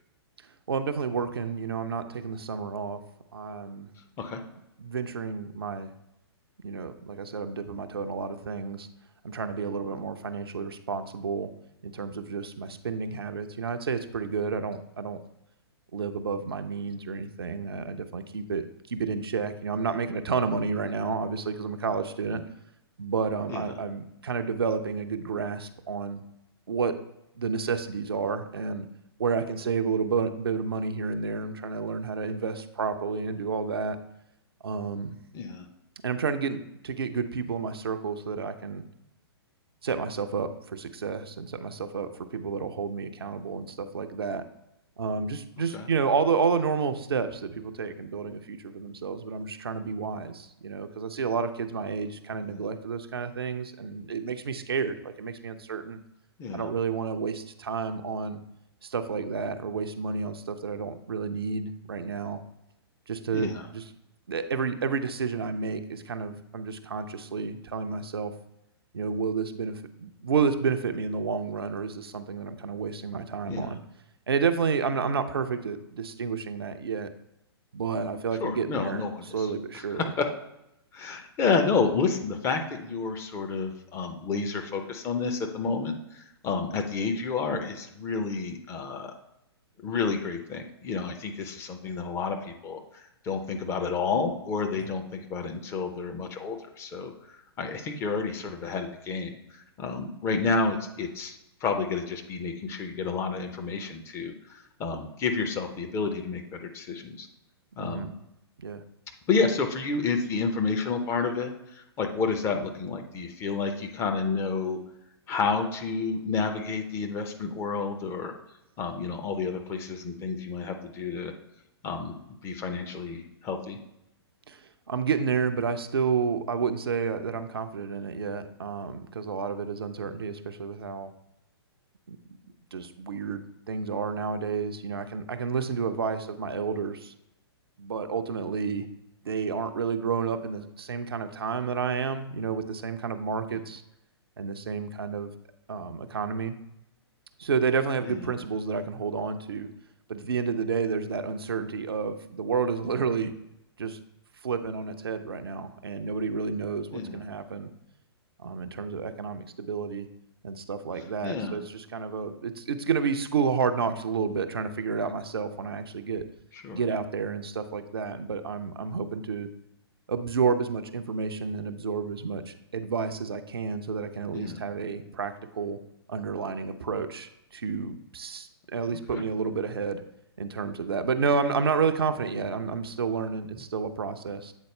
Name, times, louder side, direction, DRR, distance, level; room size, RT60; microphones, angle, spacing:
voice 1, 0.7-3.0 3.3-3.9 4.8-5.9 6.6-8.9 9.2-11.5 11.8-15.2 15.9-22.4 23.0-26.2 26.7-26.9 27.4-28.9 29.2-34.0 34.6-35.1 36.0-38.8 39.8-44.4 45.0-56.0 56.5-58.4 58.8-62.4 63.1-63.8 64.3-68.3 68.9-73.8 74.3-77.1 77.7-80.1 94.7-94.9 107.8-108.1 108.6-108.8 124.5-131.1 132.1-132.2 132.7-137.1 137.8-138.9 139.2-143.8 144.4-145.3 145.7-146.6 147.4-149.7 150.1-153.3 153.8-154.0 154.4-157.7 158.4-160.1 160.4-166.2 166.7-169.5 170.1-175.8 176.1-180.0 180.4-184.5, right 5 dB, 65° right, 8 dB, 0.5 m, -30 dB
voice 2, 35.3-35.7 45.7-45.9 52.3-52.6 56.4-56.7 63.3-63.6 73.5-73.7 78.4-79.5 79.7-80.3 80.9-89.1 89.8-107.3 107.8-108.1 109.3-114.8 115.3-118.3 118.8-121.3 121.8-122.2 122.4-123.8 148.0-148.2 156.9-157.2 161.2-161.6 166.5-166.8 174.3-174.6 179.1-179.2, left 4 dB, 20° left, 5 dB, 0.6 m, -30 dB
8.1 x 4.1 x 3.1 m, 0.86 s
figure-of-eight pair, 115°, 14 cm